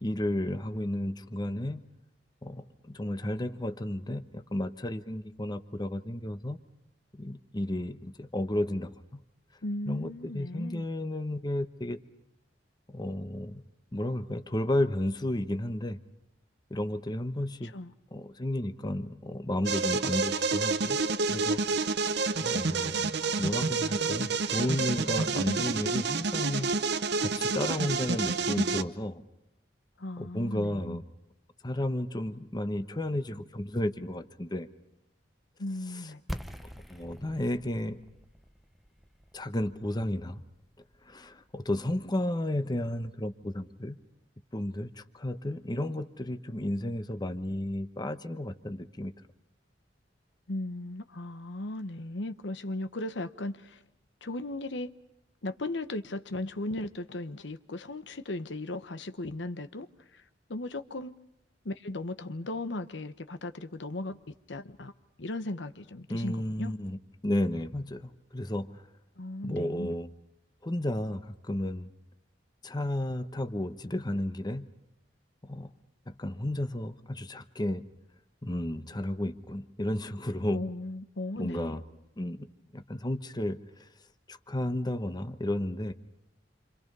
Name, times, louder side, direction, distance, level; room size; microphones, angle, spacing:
voice 1, 0.0-1.9 2.4-6.6 7.1-8.9 9.9-12.0 12.9-13.6 13.9-16.0 16.7-17.7 18.1-21.0 21.3-21.6 22.3-23.1 23.4-26.7 27.2-29.2 30.2-31.0 31.6-34.7 35.9-36.1 36.9-38.0 39.3-40.4 41.0-44.0 44.5-49.1 66.1-68.8 69.4-70.1 70.6-71.9 72.6-74.7 75.4-75.7 76.1-77.8 78.4-80.6 81.4-81.8 82.2-82.5 82.7-83.9 84.3-85.9, left 1 dB, 25° left, 1.0 m, -32 dB
voice 2, 9.6-10.9 17.6-17.9 30.0-31.0 35.6-36.2 50.5-53.8 54.2-54.9 55.4-59.9 60.1-60.2 60.5-61.1 61.6-64.2 64.5-64.9 65.2-66.7 69.2-69.9 80.5-81.8, left 2 dB, 75° left, 1.0 m, -37 dB
sound 1, 19.7-28.8, right 4 dB, 65° right, 0.9 m, -29 dB
sound 2, 36.3-42.0, equal, ahead, 0.8 m, -45 dB
28.0 x 26.5 x 5.4 m
head